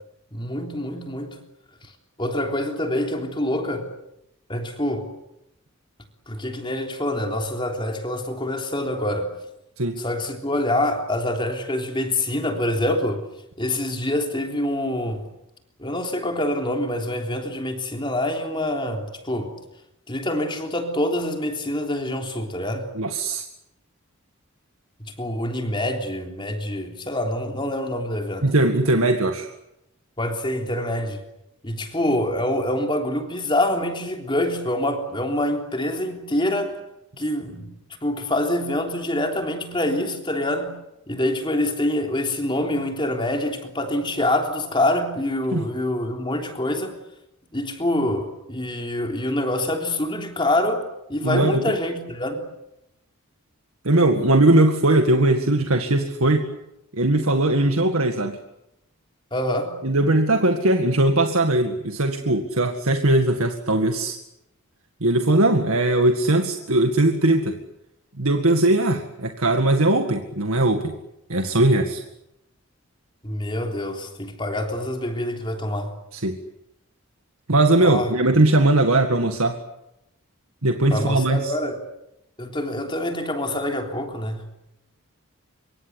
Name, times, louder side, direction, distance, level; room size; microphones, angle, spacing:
voice 1, 0.3-1.4 2.2-3.9 4.5-5.1 6.3-9.3 10.0-13.2 13.6-15.2 15.8-19.6 20.1-22.9 25.0-28.5 30.2-31.2 31.6-36.8 37.2-37.7 38.0-40.7 41.1-47.0 47.5-50.8 51.1-52.4 59.3-59.8 73.2-75.9 77.8-78.1 80.9-81.8 82.4-84.4, left 1 dB, 20° left, 3.4 m, -26 dB
voice 2, 23.0-23.4 28.4-29.5 45.5-45.6 51.2-51.7 53.8-56.5 56.9-58.4 59.8-64.2 65.0-67.6 68.2-70.9 71.3-72.0 76.1-76.4 77.5-79.6 80.6-81.5, right 2 dB, 75° right, 2.0 m, -20 dB
26.0 x 24.5 x 8.3 m
head